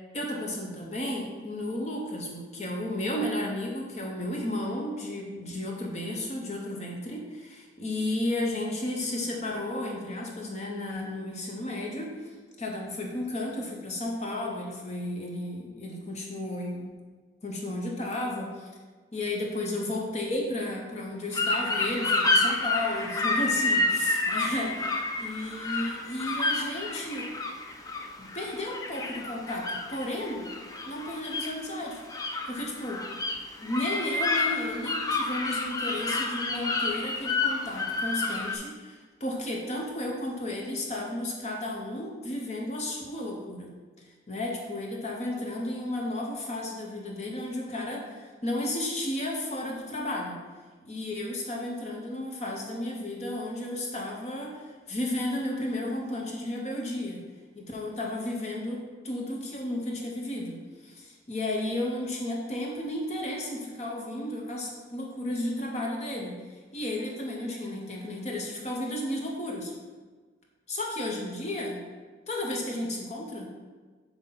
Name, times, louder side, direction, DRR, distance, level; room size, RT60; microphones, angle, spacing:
voice 1, 0.1-16.9 17.4-18.7 19.1-27.3 28.2-30.5 30.9-32.0 32.5-33.0 33.6-43.7 44.3-50.4 50.8-57.2 57.5-58.8 59.0-66.4 66.7-69.7 70.7-71.8 72.3-73.5, left 1 dB, 35° left, 0 dB, 0.9 m, -33 dB
sound 1, 21.3-38.6, left 2 dB, 20° left, 0.5 m, -29 dB
7.7 x 2.9 x 5.6 m, 1.4 s
head